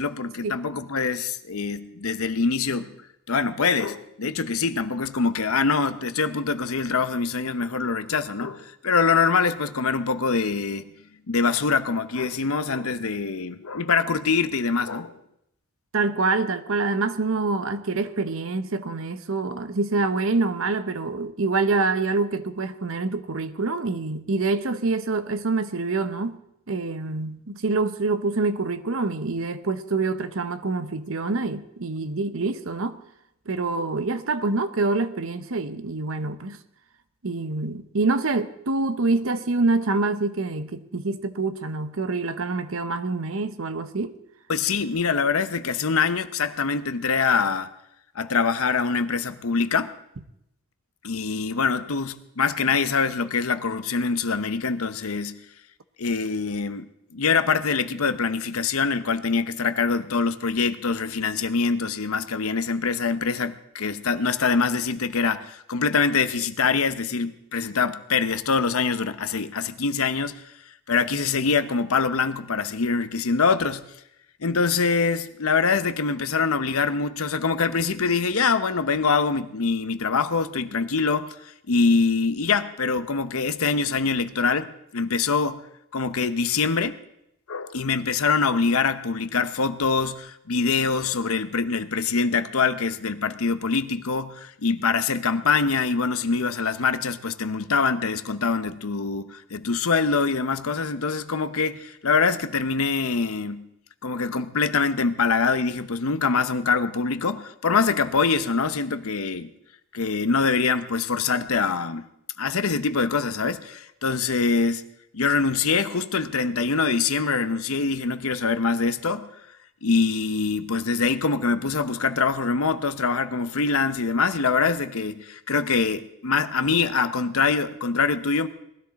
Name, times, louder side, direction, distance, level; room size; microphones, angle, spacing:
voice 1, 0.0-2.9 3.3-10.9 11.3-15.1 44.5-47.7 48.2-49.9 51.0-55.4 56.0-56.9 57.1-70.3 70.9-73.8 74.4-81.4 81.7-85.6 85.9-87.0 87.5-103.7 104.0-109.5 109.9-112.1 112.4-114.8 115.1-119.3 119.8-128.5, left 5 dB, 80° left, 0.8 m, -24 dB
voice 2, 15.9-26.4 26.7-33.0 33.5-36.6 37.2-44.1, right 3 dB, 70° right, 0.9 m, -26 dB
19.0 x 13.0 x 4.1 m
head